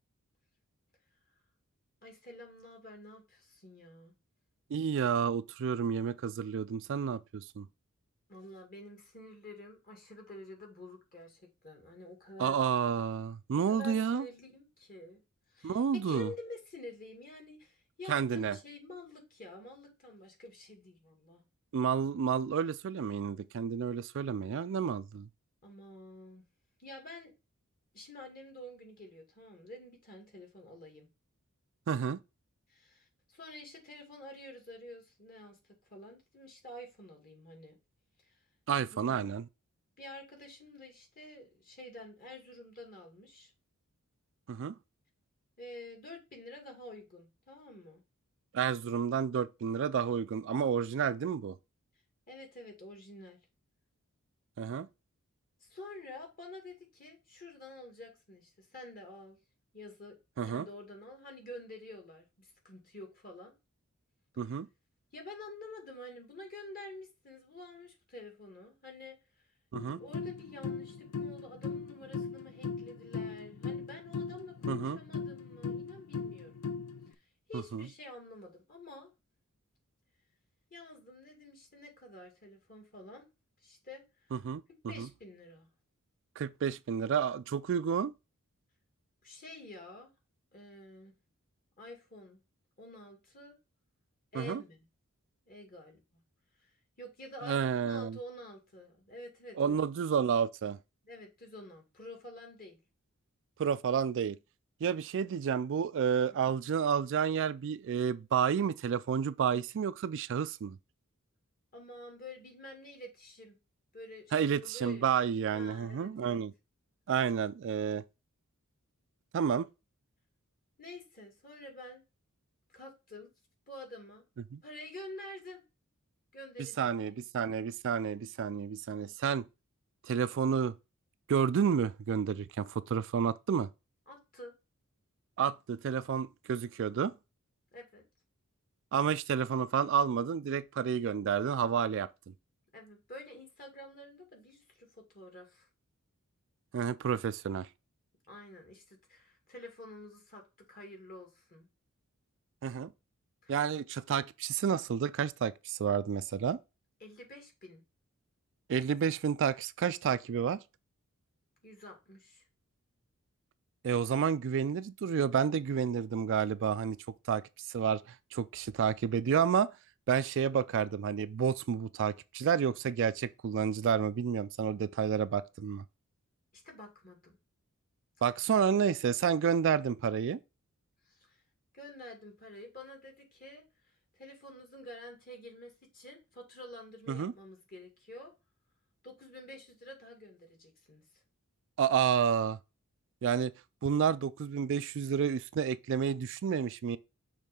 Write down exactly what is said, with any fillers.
Ay selam, ne haber? Ne yapıyorsun ya? İyi ya, oturuyorum, yemek hazırlıyordum. Sen ne yapıyorsun? Valla benim sinirlerim aşırı derecede bozuk gerçekten. Hani o kadar Aa, ne o oldu kadar ya? sinirliyim ki. Ne Ya oldu? kendime sinirliyim. Yani yaptığım Kendine. şey mallık ya. Mallıktan başka bir şey değil valla. Mal mal öyle söyleme, yine de kendine öyle söyleme ya. Ne malı? Aman. Ya ben şimdi annemin doğum günü geliyor, tamam mı? Dedim bir tane telefon alayım. Hı hı. Sonra işte telefon arıyoruz arıyoruz ne alsak falan. Dedim işte iPhone alayım hani. iPhone Bir, aynen. bir arkadaşım da işte şeyden Erzurum'dan almış. Hı hı. E, dört bin lira daha uygun. Tamam mı? Erzurum'dan dört bin lira daha uygun. Ama orijinal değil mi bu? Evet evet, orijinal. Hı hı. Sonra bana dedi ki şuradan alacaksın işte. Sen de al. Yazı Hı sen de hı. oradan al. Hani gönderiyorlar. Bir sıkıntı yok falan. Hı hı. Ya ben anlamadım, hani buna göndermişsiniz. Bu almış bu telefonu. Hani Hı hı. orada bir yanlışlık mı oldu? Adamın numarasını mı hacklediler? Hani ben o adamla Hı hı. konuşamadım mı? İnan bilmiyorum. Hı Hiçbir hı. şey anlamadım ama yazdım, dedim işte ne kadar telefon falan. İşte Hı hı. Hı hı. kırk beş bin lira. kırk beş bin lira. Aa, çok uygun. Bu şey ya, e, iPhone on altı Hı E hı. mi? E galiba. Yok, ya da iPhone on altı Ee, on altı. Evet evet, on Onun düz on altı. evet, düz on altı. Pro falan değil. Pro falan değil. Ya bir şey diyeceğim. Bu e, alacağın, alacağın yer bir e, bayi mi? Telefoncu bayisi mi yoksa bir şahıs mı? Aman, böyle bilmem ne iletişim. Böyle Ha, şey oluyor iletişim ya. bayi yani. Hı Ha evet hı, evet. aynen. Aynen. E, tamam. Neyse, sonra ben kalktım bu adama Hı hı. parayı gönderdim. Bir Göndereceğim. saniye, bir saniye, bir saniye, bir saniye, bir saniye. Sen telefonu gördün mü gönderirken? Fotoğrafını attı mı? Attı. Attı. Telefon gözüküyordu. Evet. Ama hiç telefonu falan almadın. Direkt parayı gönderdin. Havale yaptın. Evet. Böyle Instagramlarında da bir sürü fotoğraf. Hı hı, profesyonel. Aynen işte, t- telefonumuzu sattık, hayırlı olsun. Hı hı. Yani ç- takipçisi nasıldı? Kaç takipçisi vardı mesela? elli beş bin. elli beş bin takipçisi, kaç takibi var? yüz altmış. E o zaman güvenilir duruyor. Ben de güvenirdim galiba. Hani çok takipçisi var, çok kişi takip ediyor ama ben şeye bakardım. Hani bot mu bu takipçiler yoksa gerçek kullanıcılar mı bilmiyorum. Sen o detaylara baktın mı? İşte bakmadım. Bak sonra neyse sen gönderdin parayı. Gönderdim parayı. Bana dedi ki telefonunuzun garantiye girmesi için faturalandırma Hı hı. yapmamız gerekiyor. dokuz bin beş yüz lira daha göndereceksiniz. Aa, yani bunlar dokuz bin beş yüz lira üstüne eklemeyi düşünmemiş mi?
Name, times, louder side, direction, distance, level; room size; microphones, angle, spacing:
voice 1, 2.0-4.1 8.3-12.6 13.7-15.2 15.5-21.4 25.6-26.5 26.8-27.3 27.9-31.1 32.7-35.6 35.9-37.8 38.2-38.4 38.8-39.4 40.0-43.5 45.6-48.0 52.3-53.4 55.6-59.4 59.7-60.2 60.4-63.5 65.1-69.2 69.8-76.5 77.1-77.2 77.5-79.1 80.7-83.3 83.6-84.0 84.9-85.7 89.2-90.1 90.5-91.1 91.8-92.4 92.8-93.6 94.3-94.9 95.5-96.2 96.6-96.7 97.0-99.8 101.0-102.8 106.4-106.5 111.7-113.6 113.9-115.1 115.5-116.4 120.8-122.0 122.7-123.3 123.7-124.2 124.6-125.6 126.3-127.2 134.1-134.5 137.7-138.0 142.7-145.7 148.3-151.7 153.4-153.6 157.0-157.8 161.6-162.4 176.5-177.4 181.0-181.4 181.7-188.3 189.0-191.2, left 1 dB, 40° left, 2.3 m, -49 dB
voice 2, 4.7-7.7 12.4-14.3 15.6-16.3 18.1-18.6 21.7-25.3 31.9-32.2 38.7-39.5 44.5-44.8 48.5-51.6 54.6-54.9 60.4-60.7 64.4-64.7 69.7-70.0 74.7-75.0 77.7-77.9 84.3-84.6 85.0-85.1 86.4-88.1 94.3-94.6 97.5-98.2 99.6-100.8 103.6-104.4 104.8-110.8 114.3-116.5 117.1-118.0 119.3-119.7 124.5-124.6 126.6-129.4 130.1-130.7 131.3-133.7 135.4-137.1 138.9-142.1 146.7-147.7 152.6-152.9 153.5-156.6 158.7-160.6 163.8-167.0 167.3-167.4 167.7-168.0 168.3-169.7 170.1-175.8 178.2-180.4 187.1-187.3 191.8-192.6 193.2-193.5 193.8-197.0, right 7 dB, 60° right, 0.3 m, -30 dB
sound 1, 69.7-77.1, left 5 dB, 85° left, 0.5 m, -39 dB
6.5 x 3.2 x 5.3 m
head